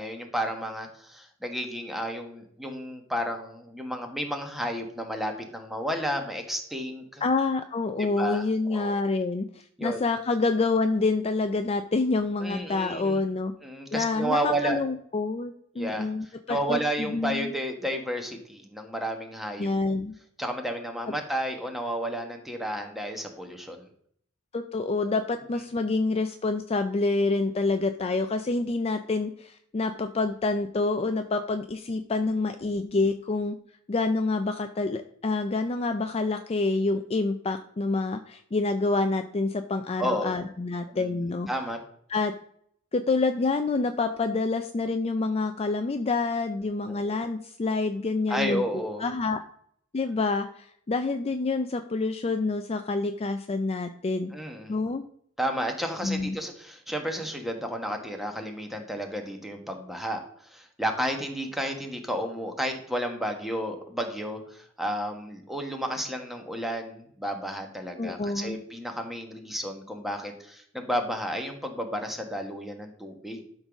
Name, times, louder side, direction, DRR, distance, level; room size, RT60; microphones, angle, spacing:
voice 1, 0.0-7.2 8.0-8.4 8.7-9.0 9.8-10.0 12.4-13.2 13.6-14.8 15.7-19.7 20.4-23.9 40.0-40.4 40.9-41.2 41.5-41.8 46.9-47.1 48.3-49.0 54.3-54.8 55.4-73.4, equal, ahead, 3 dB, 1.3 m, -32 dB
voice 2, 7.2-13.5 13.9-17.5 19.6-20.1 24.5-33.6 33.9-41.5 42.1-42.3 42.9-48.6 49.0-49.4 49.9-54.3 54.7-55.0 56.0-56.4 68.0-68.6, left 3 dB, 30° left, 8 dB, 0.4 m, -27 dB
12.0 x 4.0 x 6.0 m, 0.65 s
head